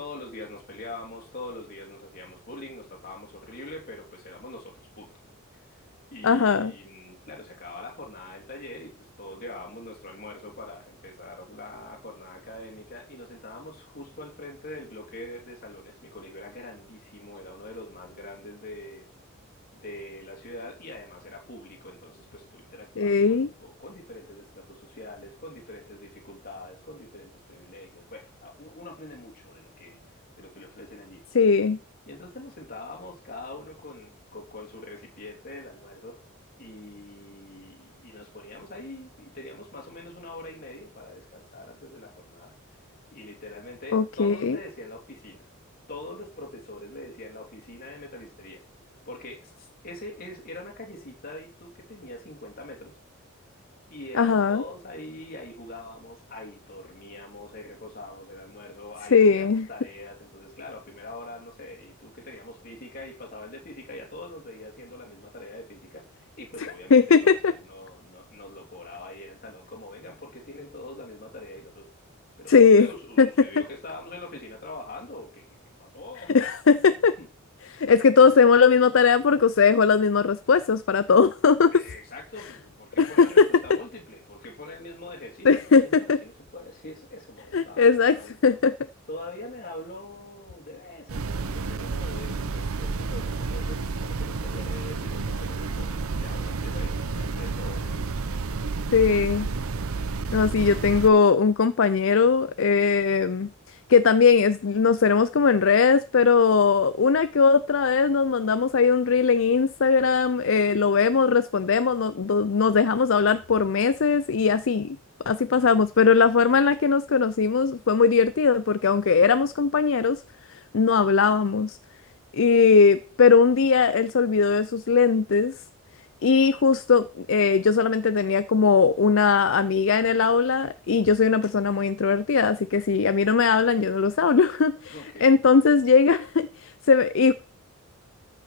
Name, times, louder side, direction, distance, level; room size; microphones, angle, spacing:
voice 1, 0.0-5.1 5.5-5.8 6.1-19.1 19.7-30.0 30.4-31.2 32.1-36.2 36.6-42.5 43.1-45.4 45.9-48.6 49.0-53.0 53.9-66.1 66.4-71.9 72.4-75.5 75.8-76.3 77.2-77.3 78.1-78.5 81.7-88.6 89.1-98.0 98.3-98.5 134.9-135.3, left 2 dB, 40° left, 3.2 m, -43 dB
voice 2, 6.2-6.7 23.0-23.5 31.3-31.8 43.9-44.6 54.1-54.6 59.1-59.7 66.6-67.5 72.5-72.9 73.2-73.3 76.3-77.1 77.7-81.8 83.0-83.5 85.4-86.2 87.5-88.2 88.4-88.7 98.9-99.5 100.3-103.5 103.9-115.0 115.3-120.2 120.7-121.8 122.3-125.5 126.2-134.9 135.2-137.3, left 5 dB, 60° left, 0.5 m, -19 dB
sound 1, 91.1-101.1, right 4 dB, 75° right, 0.8 m, -30 dB
14.0 x 5.6 x 5.9 m
head